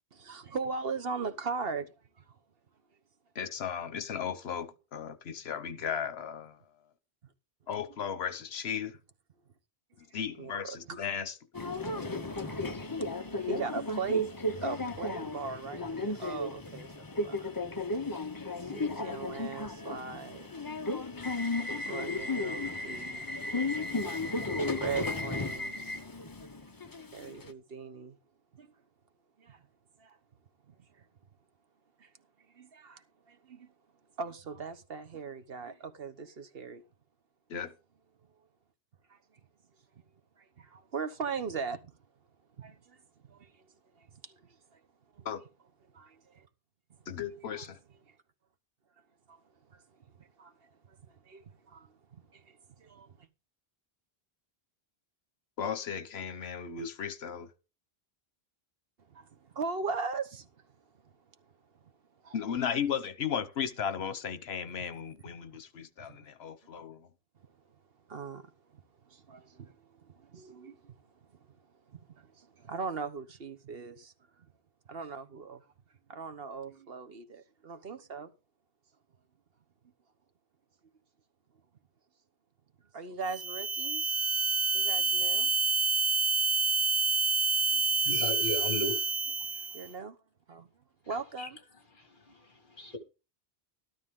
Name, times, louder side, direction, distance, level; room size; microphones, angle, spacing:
voice 1, 0.1-1.9 10.4-10.8 12.3-16.9 17.2-17.5 18.5-20.5 21.8-23.2 23.5-23.9 24.7-26.0 27.1-28.2 28.6-28.7 29.4-29.6 30.0-30.2 32.0-32.1 32.5-33.7 34.2-36.8 40.6-41.9 42.6-43.0 43.3-43.5 44.2-44.4 45.2-45.3 45.9-46.5 47.6-47.7 49.3-49.4 49.7-49.8 50.2-50.5 51.3-51.9 52.1-53.1 59.1-60.5 62.2-62.4 68.1-68.5 69.1-69.7 70.1-71.0 71.9-72.0 72.4-74.1 74.9-75.6 76.1-78.3 82.9-84.1 84.7-85.5 87.7-88.0 89.7-90.2 90.5-90.7 91.1-91.6, right 5 dB, 70° right, 1.3 m, -39 dB
voice 2, 3.3-6.6 7.7-9.0 10.1-11.4 11.7-11.9 37.5-37.7 45.2-45.4 47.1-47.8 55.6-57.5 62.3-67.1, left 7 dB, 80° left, 1.1 m, -35 dB
Subway metro underground, 11.5-27.5, left 2 dB, 25° left, 0.7 m, -34 dB
sound 1, 83.3-89.9, right 4 dB, 85° right, 1.0 m, -28 dB
voice 3, 88.0-89.0 91.4-91.5 92.8-93.0, left 2 dB, 55° left, 2.2 m, -34 dB
12.5 x 12.0 x 3.7 m
omnidirectional pair, 1.0 m